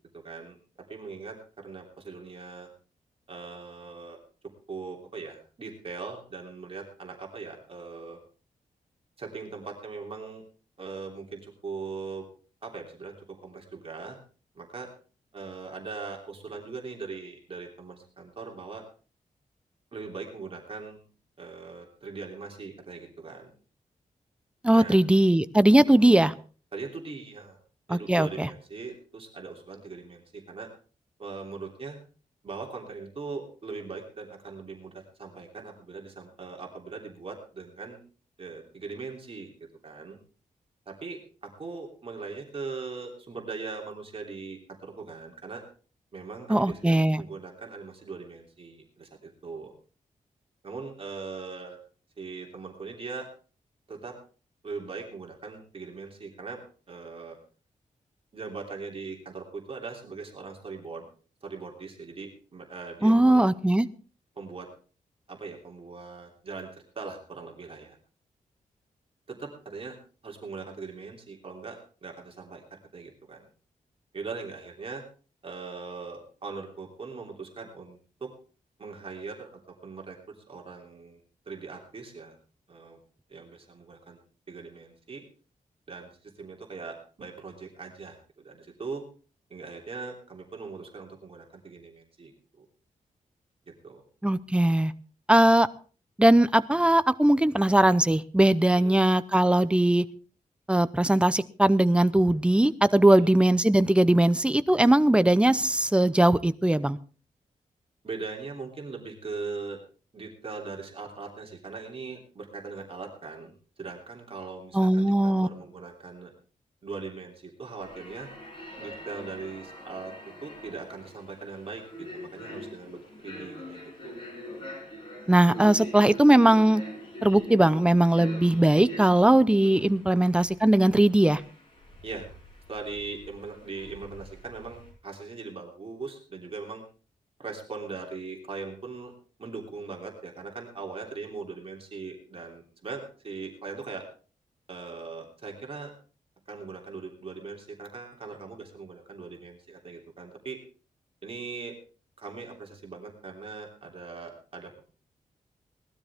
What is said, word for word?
gitu kan. Tapi mengingat karena prosedurnya, eee, cukup apa ya, detail dan melihat anak apa ya, eee, setting tempatnya memang, eee, mungkin cukup apa ya, bisa dibilang cukup kompleks juga, maka, eee, ada usulan juga nih dari dari teman sekantor bahwa lebih baik menggunakan, eee, three D animasi katanya gitu kan. Oh Nah, 3D, tadinya 2D ya? tadinya two D ya, du Oke dua oke. dimensi, terus ada usulan tiga dimensi karena, eee, menurutnya bahwa konten itu lebih baik dan akan lebih mudah tersampaikan apabila disam eee, apabila dibuat dengan, eee, tiga dimensi gitu kan. Tapi aku menilainya ke sumber daya manusia di kantorku kan, karena memang Oh, aku biasanya oke. menggunakan animasi dua dimensi pada saat itu. Namun, eee, si temanku ini dia tetap lebih baik menggunakan tiga dimensi karena, eee, jabatannya di kantorku itu adalah sebagai seorang storyboard, storyboardis ya. Jadi, me eee, dia Oh, memang oke. pembuat, apa ya, pembuat jalan ceritalah kurang lebih lah ya. Tetep katanya harus menggunakan tiga dimensi, kalau enggak, nggak akan tersampaikan katanya gitu kan. Ya udah hingga akhirnya, eee, owner-ku pun memutuskan untuk meng-hire ataupun merekrut seorang three D artist ya, eee, yang bisa menggunakan tiga dimensi dan sistemnya itu kayak by project aja gitu. Dan di situ hingga akhirnya kami pun memutuskan untuk menggunakan tiga dimensi gitu. Gitu. Oke, eee, dan apa, aku mungkin penasaran sih, Mhm. bedanya kalau di, eee, presentasikan dengan two D atau dua dimensi dan tiga dimensi itu emang bedanya sejauh itu ya, Bang? Bedanya mungkin lebih ke detail dari si alat-alatnya sih, karena ini berkaitan dengan alat kan. Sedangkan kalau misalkan di kantor Oh. menggunakan dua dimensi itu khawatirnya detail dari si alat itu tidak akan tersampaikan dengan baik gitu, makanya harus dengan bentuk tiga D katanya gitu. Nah, eee, setelah itu memang terbukti, Bang, memang lebih baik kalau diimplementasikan dengan three D ya? Iya, setelah diimplemen diimplementasikan memang hasilnya jadi bagus dan juga memang respon dari klien pun mendukung banget ya, karena kan awalnya tadinya mau dua dimensi dan sebenarnya si klien tuh kayak, eee, "Saya kira akan menggunakan dua di dua dimensi karena kan kantor kamu biasa menggunakan dua dimensi," katanya gitu kan. "Tapi ini kami apresiasi banget karena ada ada"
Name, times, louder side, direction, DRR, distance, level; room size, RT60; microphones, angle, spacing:
voice 1, 0.1-0.6 0.9-2.7 3.3-4.2 4.7-8.2 9.2-10.4 10.8-12.2 12.6-13.1 13.4-14.2 14.5-14.9 15.3-18.8 19.9-21.0 21.4-23.5 24.7-25.0 25.9-26.3 26.7-27.6 27.9-30.7 31.2-32.0 32.4-38.0 38.4-40.2 40.9-45.6 46.1-49.7 50.6-51.8 52.2-53.3 53.9-54.2 54.6-56.6 56.9-57.4 58.3-61.0 61.4-63.5 64.3-64.7 65.3-68.0 69.3-70.0 70.2-73.5 74.1-75.0 75.4-78.3 78.8-81.2 81.4-82.3 82.7-83.0 83.3-84.2 84.5-85.2 85.9-89.0 89.5-92.6 93.7-94.0 98.8-99.0 103.0-103.3 108.0-109.8 110.1-116.3 116.8-118.3 118.8-124.3 129.6-129.9 132.0-132.3 132.7-136.8 137.4-139.1 139.4-144.0 144.7-145.9 146.5-150.6 151.2-151.7 152.2-154.8, right 4 dB, 45° right, 1 dB, 3.1 m, -40 dB
voice 2, 24.6-26.3 27.9-28.5 46.5-47.2 63.0-63.9 94.2-94.9 95.3-95.7 96.2-100.0 100.7-107.0 114.7-115.5 125.3-126.8 127.2-131.4, right 1 dB, 10° right, 14 dB, 0.7 m, -20 dB
sound 1, 117.8-134.9, equal, 35° left, 8.0 m, -43 dB
19.5 x 12.5 x 3.6 m, 0.39 s
wide cardioid pair, 100°, 14 cm